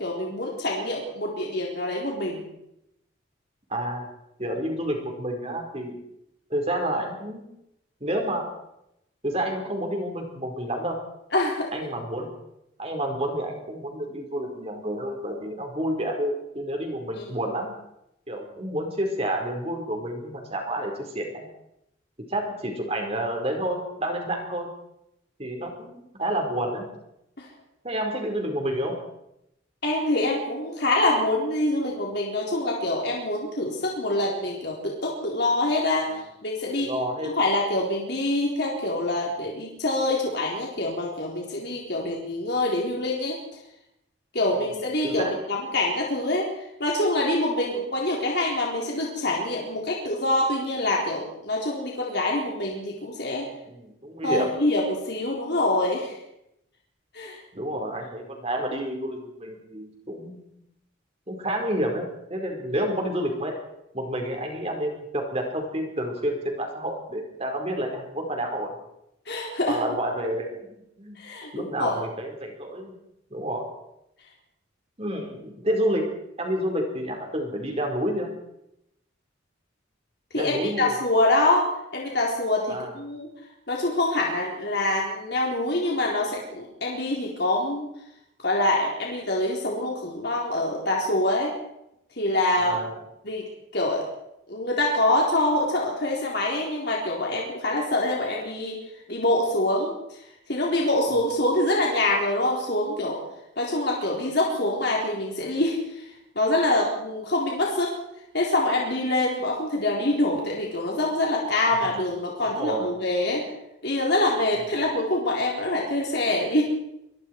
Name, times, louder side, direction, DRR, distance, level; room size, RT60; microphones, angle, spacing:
voice 1, 0.0-2.4 11.3-11.7 17.2-17.3 27.4-27.5 29.8-36.9 37.2-43.4 44.3-53.5 54.2-56.2 57.1-57.4 69.3-69.8 71.2-72.0 80.3-81.7 81.9-83.3 83.7-87.9 88.4-91.5 92.2-92.9 93.2-94.1 94.5-98.8 99.1-100.2 100.5-103.2 103.6-108.0 108.3-113.5 113.8-116.6, left 1 dB, 55° left, -2 dB, 4.0 m, -25 dB
voice 2, 3.7-4.1 4.4-5.9 6.5-7.5 8.0-8.5 9.2-11.0 11.7-12.3 12.8-17.7 18.3-21.5 22.3-24.7 25.4-26.9 27.8-28.9 36.1-36.2 36.7-37.3 45.0-45.4 53.7-54.5 57.5-60.5 61.3-63.6 63.9-68.8 69.7-71.2 71.5-72.9 73.3-73.6 75.0-76.1 76.4-78.3 80.3-81.0 82.7-82.9 92.5-92.9 112.4-112.9, right 1 dB, 30° right, 2 dB, 4.8 m, -29 dB
24.0 x 23.0 x 4.8 m, 0.82 s
head